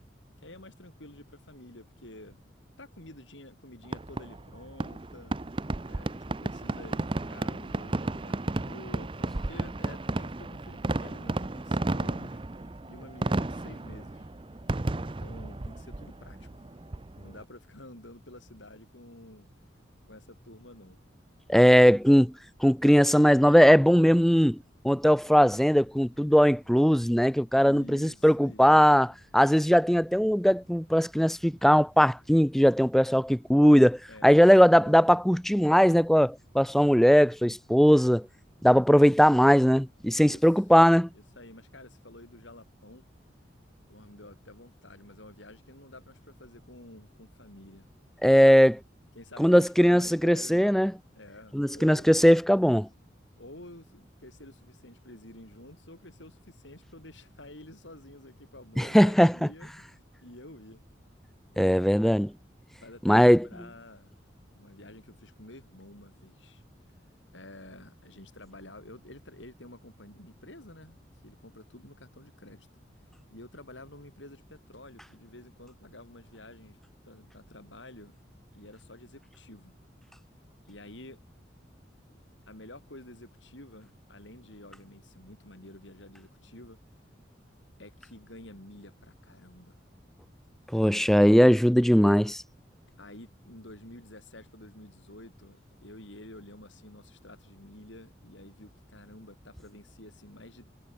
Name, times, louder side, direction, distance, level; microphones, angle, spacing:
voice 1, 0.4-5.3 5.8-12.4 12.9-14.3 14.9-16.8 17.2-19.5 20.1-21.0 21.7-21.8 27.6-28.9 34.1-35.0 40.2-40.6 41.1-43.0 43.9-47.9 48.2-48.6 49.1-50.8 51.2-52.1 53.4-60.8 61.5-61.9 62.8-64.1 64.5-66.6 67.3-72.7 73.3-76.8 77.0-78.2 78.5-79.8 80.6-81.2 82.5-86.8 87.8-89.8 93.0-100.7, left 1 dB, 85° left, 6.5 m, -50 dB
Fireworks, 3.8-17.4, right 2 dB, 25° right, 0.6 m, -33 dB
voice 2, 21.5-22.3 22.6-24.6 24.8-38.2 38.6-41.1 48.2-48.7 49.4-50.9 51.5-52.9 58.8-59.3 61.6-62.3 63.0-63.4 90.7-92.4, equal, ahead, 0.8 m, -20 dB
head